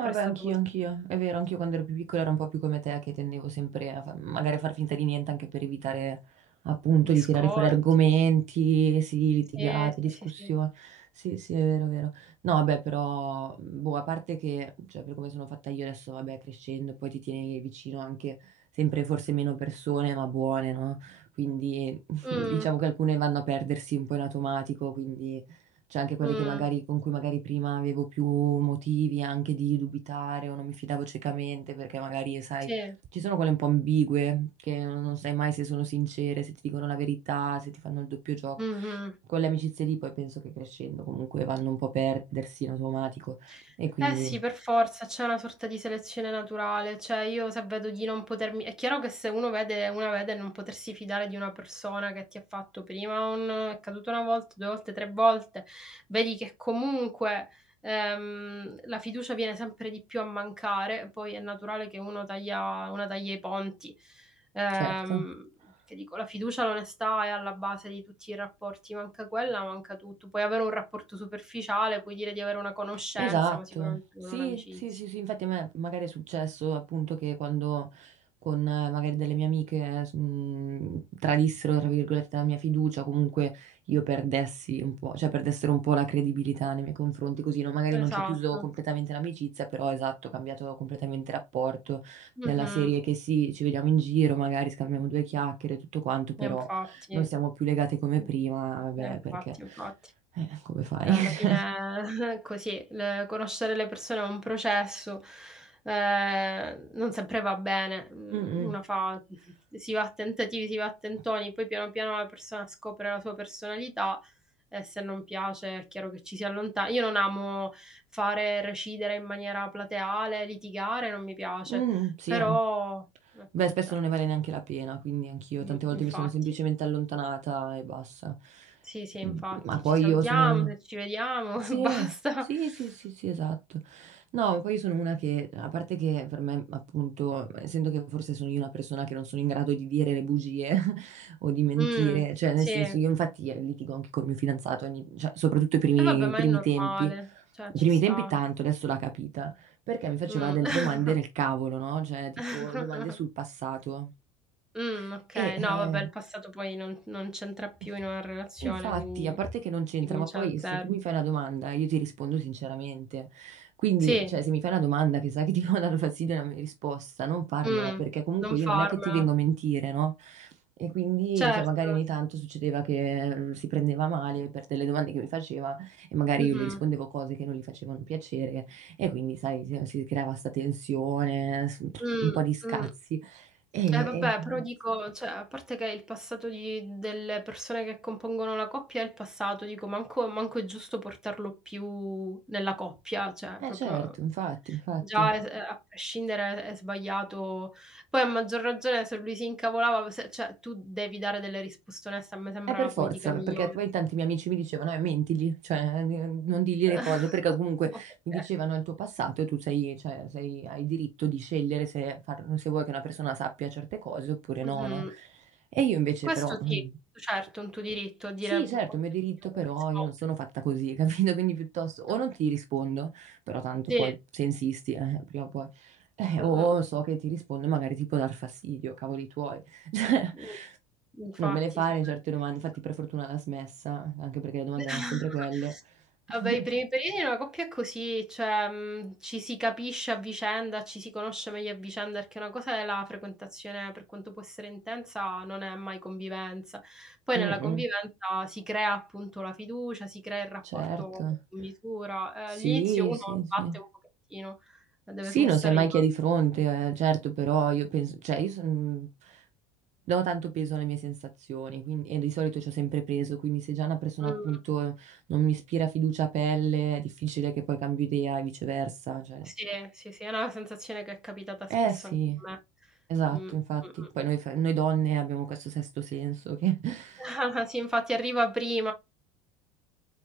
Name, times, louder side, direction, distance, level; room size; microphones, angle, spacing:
voice 1, 0.0-25.6 25.9-32.7 33.1-39.0 39.3-44.3 64.8-65.2 73.2-78.2 78.4-99.9 100.3-101.6 108.3-108.8 121.7-122.6 123.5-128.8 129.2-130.7 131.6-132.1 132.5-147.1 147.7-154.1 154.9-155.0 155.3-156.1 158.6-170.5 170.8-184.6 193.6-195.3 202.7-216.9 218.4-230.8 231.4-235.7 236.3-236.6 247.3-247.8 250.6-251.4 252.5-253.7 255.2-259.4 260.1-269.5 271.7-272.4 273.1-277.3, right 9 dB, 45° right, 0.6 m, -29 dB
voice 2, 7.0-7.7 9.6-9.9 10.4-10.5 22.2-22.7 26.2-26.6 32.7-32.9 38.6-39.2 43.5-43.7 44.0-65.4 65.9-74.8 87.9-88.6 92.4-92.9 96.4-97.3 99.0-99.9 101.1-109.4 109.7-114.3 114.7-121.8 122.3-123.0 123.3-123.5 125.6-126.3 128.8-129.6 130.0-132.5 141.8-142.2 142.7-143.0 146.0-147.3 147.6-147.7 148.1-148.3 150.3-151.1 152.4-153.2 154.7-159.4 160.0-160.9 164.0-164.3 167.6-168.0 168.4-169.2 171.4-172.0 176.4-176.8 182.0-182.4 182.6-182.9 183.9-194.1 195.0-203.8 206.9-207.3 208.3-208.4 214.6-215.1 216.3-216.8 217.2-218.6 219.9-220.0 223.9-224.1 226.4-226.8 230.5-230.6 231.2-231.6 234.8-235.8 236.3-250.6 251.0-253.9 254.3-254.5 255.1-255.8 264.2-264.6 269.6-271.7 272.0-272.1 272.4-272.6 273.3-273.5 273.8-274.1 277.2-278.9, right 1 dB, 5° right, 1.4 m, -33 dB
4.3 x 3.2 x 2.9 m
hypercardioid pair, 75°, 17 cm